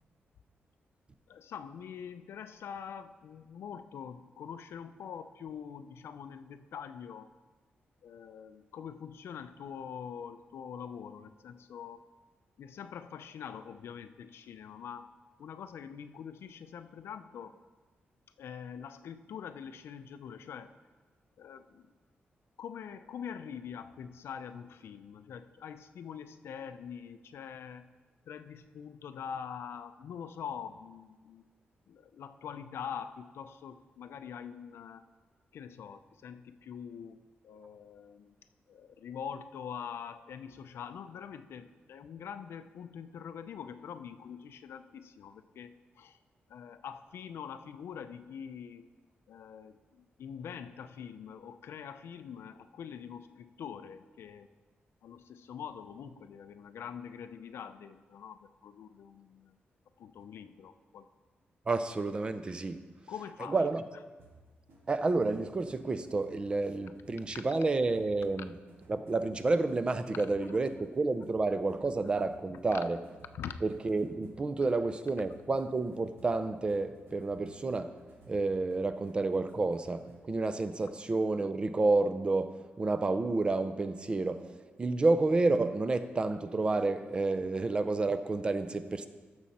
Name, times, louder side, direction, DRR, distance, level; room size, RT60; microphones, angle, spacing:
voice 1, 1.3-7.3 8.0-12.0 12.6-15.1 15.4-17.6 18.4-20.8 21.4-21.9 22.6-27.9 28.3-31.5 31.9-35.1 35.5-38.3 38.7-46.2 46.5-48.9 49.3-54.5 55.0-59.6 60.0-61.1 63.1-64.0 70.1-70.5 72.7-73.0 73.3-73.6 80.9-81.0, left 7 dB, 85° left, 10 dB, 0.5 m, -44 dB
voice 2, 61.7-62.8 63.5-63.8 64.9-68.5 68.9-73.0 73.6-78.0 78.3-89.1, right 3 dB, 25° right, 11 dB, 0.4 m, -30 dB
sound 1, 64.2-80.4, right 2 dB, 80° right, 2.3 m, -60 dB
14.5 x 6.3 x 4.2 m, 1.4 s
wide cardioid pair, 170°, 4 cm